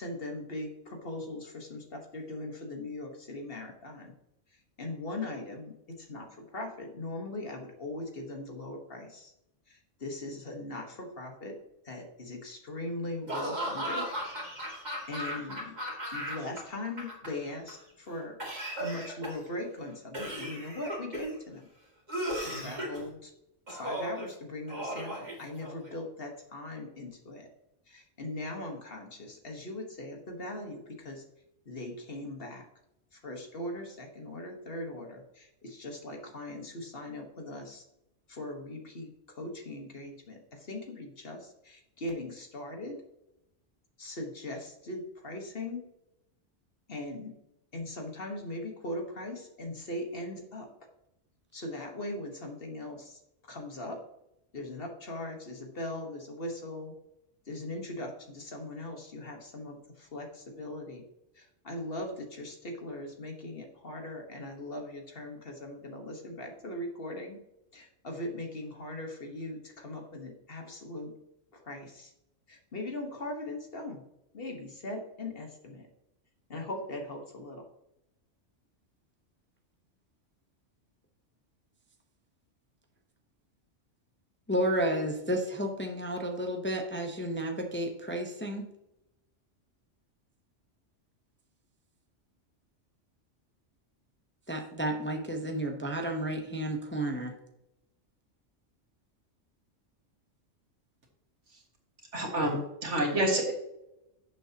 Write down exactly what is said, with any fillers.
sent them big proposals for some stuff they're doing for the New York City Marathon. And one item, it's not for profit. Normally, I would always give them the lower price. This is a not for profit that is extremely well funded. And last time they asked for a much lower break on something. And you know what? We gave it to them. I traveled five hours to bring them a sample. I never built that time into it. And now I'm conscious, as you would say, of the value because they came back. First order, second order, third order. It's just like clients who sign up with us for a repeat coaching engagement. I think if you're just getting started, suggested pricing and and sometimes maybe quote a price and say ends up. So that way when something else comes up, there's an upcharge, there's a bell, there's a whistle, there's an introduction to someone else, you have some of the flexibility. I love that your stickler is making it harder, and I love your term because I'm going to listen back to the recording of it making harder for you to come up with an absolute price. Maybe don't carve it in stone. Maybe set an estimate. And I hope that helps a little. Laura, is this helping out a little bit as you navigate pricing? That, that mic is in your bottom right-hand corner. Um, hi, yes,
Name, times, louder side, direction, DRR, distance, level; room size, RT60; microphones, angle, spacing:
voice 1, 0.0-4.2 4.8-9.3 9.7-11.6 11.9-14.1 14.6-14.8 15.1-15.7 16.1-18.3 18.8-21.7 22.4-23.3 23.7-27.5 27.9-31.2 31.7-32.6 33.1-37.9 38.3-43.0 44.0-45.9 46.9-47.3 47.7-50.7 51.5-53.2 53.5-54.0 54.5-56.9 57.5-61.0 61.4-67.4 67.7-71.1 71.5-72.1 72.5-74.0 74.3-75.9 76.5-77.6, left 1 dB, 50° left, 2 dB, 1.6 m, -40 dB
Laughter / Cough, 13.3-16.6 16.9-17.7 18.4-19.5 20.1-21.3 22.1-23.0 23.7-24.3 24.7-25.9, equal, 35° right, 2.5 m, -36 dB
voice 2, 84.5-88.7 94.5-97.3, right 1 dB, 10° left, 3 dB, 0.8 m, -32 dB
voice 3, 102.1-103.5, right 1 dB, 70° right, 1 dB, 2.2 m, -28 dB
11.5 x 7.1 x 2.9 m, 0.87 s
omnidirectional pair, 1.2 m